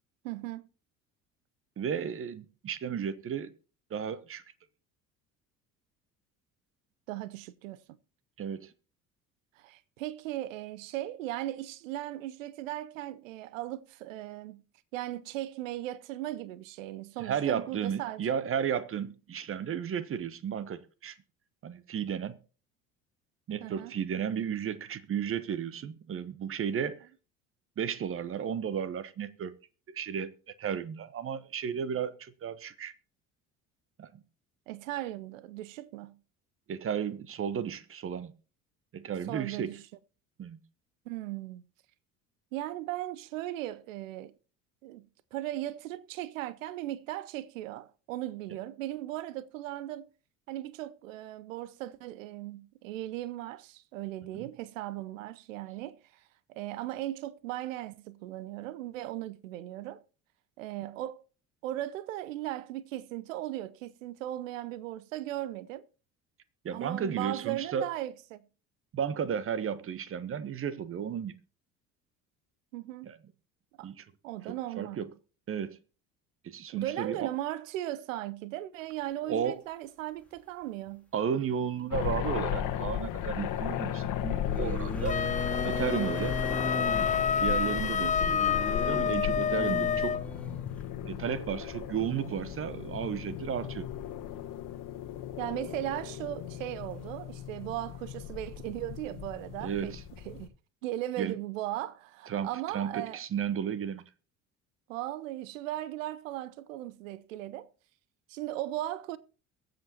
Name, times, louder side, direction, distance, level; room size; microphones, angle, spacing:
voice 1, 0.2-0.6 7.1-7.8 9.6-14.6 14.9-18.3 23.6-23.9 34.7-36.2 39.3-39.8 41.1-41.6 42.5-44.3 44.8-50.1 50.5-56.0 56.5-60.0 60.6-61.2 61.6-65.9 66.7-68.5 72.7-73.1 73.8-73.9 74.2-75.0 76.7-81.1 87.8-88.1 95.4-100.0 100.3-100.5 100.8-103.2 104.9-107.7 108.3-109.2, right 14 dB, 70° right, 0.7 m, -37 dB
voice 2, 1.8-3.5 3.9-4.4 8.4-8.7 17.2-21.2 21.6-22.4 23.5-27.1 27.8-29.5 29.9-30.3 30.6-32.9 34.0-34.1 36.7-38.3 38.9-39.8 40.4-40.6 54.4-54.5 66.6-67.9 68.9-71.3 73.0-73.2 73.8-74.0 74.4-75.1 75.5-75.8 76.4-77.3 79.3-79.6 81.1-85.1 85.6-86.4 86.9-88.4 88.8-90.2 91.0-93.9 99.6-100.0 101.2-101.4 102.3-104.0, right 8 dB, 30° right, 1.0 m, -33 dB
sound 1, 80.8-80.9 83.1-90.8 92.0-92.1 92.5-92.6, left 1 dB, 5° left, 2.6 m, -39 dB
sound 2, 81.9-100.5, left 10 dB, 50° left, 1.5 m, -36 dB
Wind instrument woodwind instrument, 85.1-90.2, left 7 dB, 20° left, 0.5 m, -29 dB
22.5 x 7.8 x 2.9 m
figure-of-eight pair, 60°, 41 cm